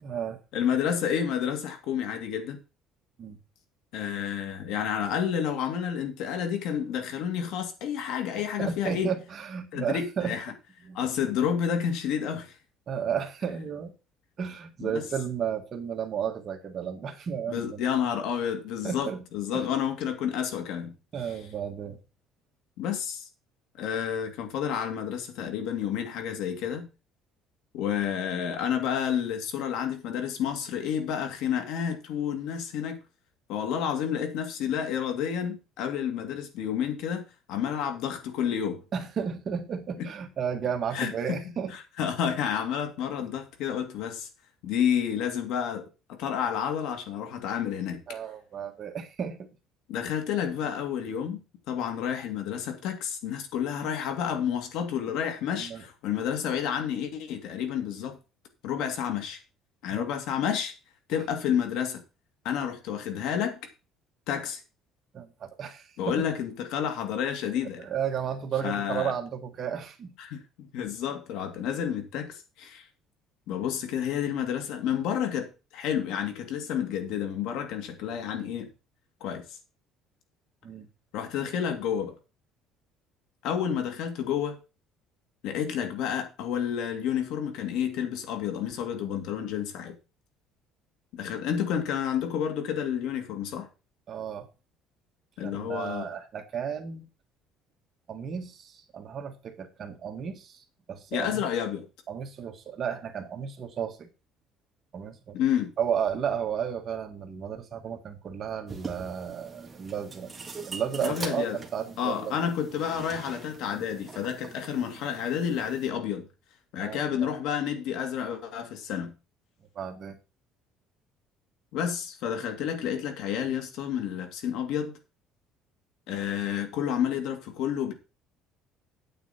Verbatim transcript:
آه. المدرسة ايه، مدرسة حكومي عادي جدا. مم. آه يعني على الأقل لو عملنا الانتقالة دي كان دخلوني خاص، أي حاجة أي حاجة فيها إيه، تدريب. أصل الدروب ده كان شديد أوي. ايوه، زي بس فيلم فيلم لا مؤاخذة كده لما بز... يا نهار أبيض، بالظبط بالظبط، وأنا ممكن أكون أسوأ كمان. آه، بعدين. بس آه كان فاضل على المدرسة تقريبا يومين حاجة زي كده. وانا بقى الصورة اللي عندي في مدارس مصر ايه بقى، خناقات والناس هناك. فوالله العظيم لقيت نفسي لا اراديا قبل المدارس بيومين كده عمال العب ضغط كل يوم. آه، جاي معاكم بإيه؟ يعني عمال اتمرن ضغط كده، قلت بس دي لازم بقى اطرقع العضلة عشان اروح اتعامل هناك. آه، بعدين. دخلت لك بقى اول يوم، طبعا رايح المدرسة بتاكس، الناس كلها رايحة بقى بمواصلات واللي رايح مشي. والمدرسة بعيدة عني ايه تقريبا بالظبط ربع ساعة مشي. يعني ربع ساعة مشي تبقى في المدرسة. انا رحت واخدها لك تاكسي. بقول لك انتقالة حضارية شديدة يعني. يا جماعة، انتوا ف درجة الحرارة عندكم كام؟ بالظبط رحت نازل من التاكسي، ببص كده هي دي المدرسة من بره، كانت حلو يعني، كانت لسه متجددة من بره، كان شكلها يعني ايه كويس. مم. رحت داخلك جوه بقى. اول ما دخلت جوه لقيت لك بقى هو ال- اليونيفورم كان ايه، تلبس ابيض، قميص ابيض وبنطلون جينز عادي. دخلت انتوا كان كان عندكم برضو كده اليونيفورم صح؟ اه، اللي احنا هو احنا كان قميص، انا بحاول افتكر، كان قميص بس يا ازرق قميص يا ابيض. قميص رصاصي. لا، احنا كان قميص رصاصي. قميص رصاصي. امم هو لا، هو ايوه فعلا المدرسة الحكومة كان كلها ال- الازرق. الازرق ابيض اه، كان يا ساعات بتبقى اه، انا الازرق. كنت بقى رايح على تالتة اعدادي، فده كانت اخر مرحلة اعدادي، اللي اعدادي ابيض. بعد كده اه، بنروح بقى ندي ازرق بقى في السنة. وبعدين. بس فدخلت لك لقيت لك عيال يا اسطى من اللي لابسين ابيض، آه كله عمال يضرب في كله.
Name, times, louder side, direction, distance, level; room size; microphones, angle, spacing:
voice 1, 0.0-0.4 3.2-3.4 8.4-10.4 10.8-11.1 12.9-13.9 14.4-17.9 18.8-19.2 19.5-19.7 21.1-22.0 38.9-41.8 48.1-49.5 55.0-55.1 55.5-55.9 59.9-60.1 65.1-66.2 67.5-70.1 80.6-80.9 94.1-94.5 95.4-97.1 98.1-101.4 102.1-104.1 104.9-105.4 105.8-110.3 110.6-112.5 116.8-117.3 119.8-120.1, right 7 dB, 35° right, 1.8 m, -33 dB
voice 2, 0.5-2.6 3.9-9.1 9.7-10.5 10.9-12.5 14.8-15.0 17.5-20.9 22.8-23.3 23.8-26.9 27.7-33.0 33.5-38.8 40.9-41.4 42.0-44.3 44.6-48.0 49.9-51.4 51.7-58.2 58.6-59.4 59.8-60.7 61.1-62.0 62.4-63.6 64.3-64.6 66.0-67.8 68.6-69.1 70.2-72.9 73.5-78.7 79.2-79.6 81.1-82.1 83.4-84.6 85.4-89.9 91.1-93.7 95.4-96.1 101.1-101.9 105.3-105.7 111.0-111.6 112.0-116.3 116.7-119.1 121.7-124.9 126.1-127.9, left 8 dB, 75° left, 2.4 m, -30 dB
sound 1, 108.7-115.9, right 4 dB, 15° right, 1.6 m, -43 dB
9.3 x 8.9 x 4.3 m
cardioid pair, 145°, 0 cm